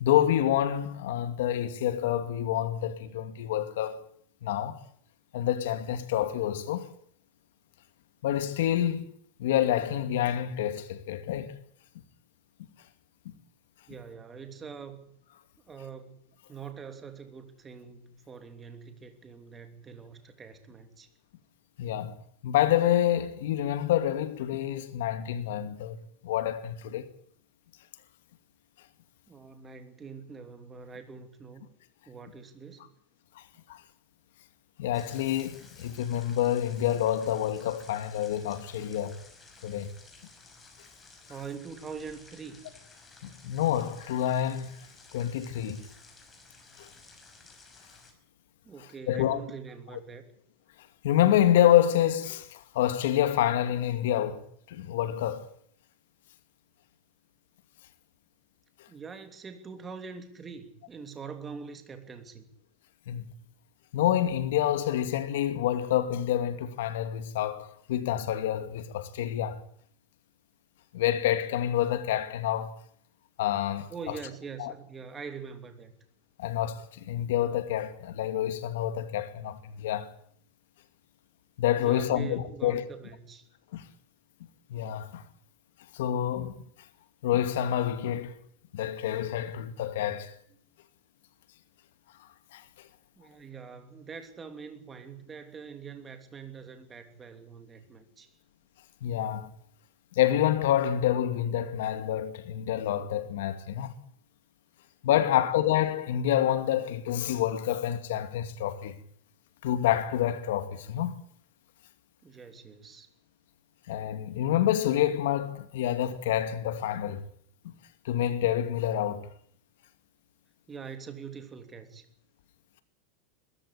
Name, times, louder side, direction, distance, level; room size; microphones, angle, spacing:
voice 1, 0.0-4.1 4.4-4.8 5.3-6.9 8.2-9.1 9.4-11.5 21.8-22.2 22.4-27.1 33.4-33.8 34.8-39.2 39.6-39.9 43.2-44.8 45.1-45.9 46.8-46.9 49.1-49.4 51.0-55.5 63.1-63.3 63.9-69.6 70.9-72.8 73.4-74.2 74.6-74.7 76.4-80.1 81.6-82.8 83.7-83.9 84.7-85.2 85.9-86.6 87.2-88.3 88.7-90.3 92.5-92.9 99.0-99.5 100.1-103.9 105.0-109.0 109.6-111.2 113.9-117.3 118.0-119.3, left 11 dB, 80° left, 2.4 m, -28 dB
voice 2, 13.9-15.1 15.7-21.1 29.3-31.7 32.1-32.9 41.3-42.7 48.6-50.2 58.9-62.5 73.9-75.9 81.8-83.4 93.2-98.3 105.2-105.5 112.2-113.1 120.7-122.1, right 5 dB, 20° right, 2.9 m, -44 dB
sound 1, 34.9-48.1, left 3 dB, 15° left, 5.7 m, -54 dB
21.5 x 14.0 x 9.9 m
supercardioid pair, 135°, 0 cm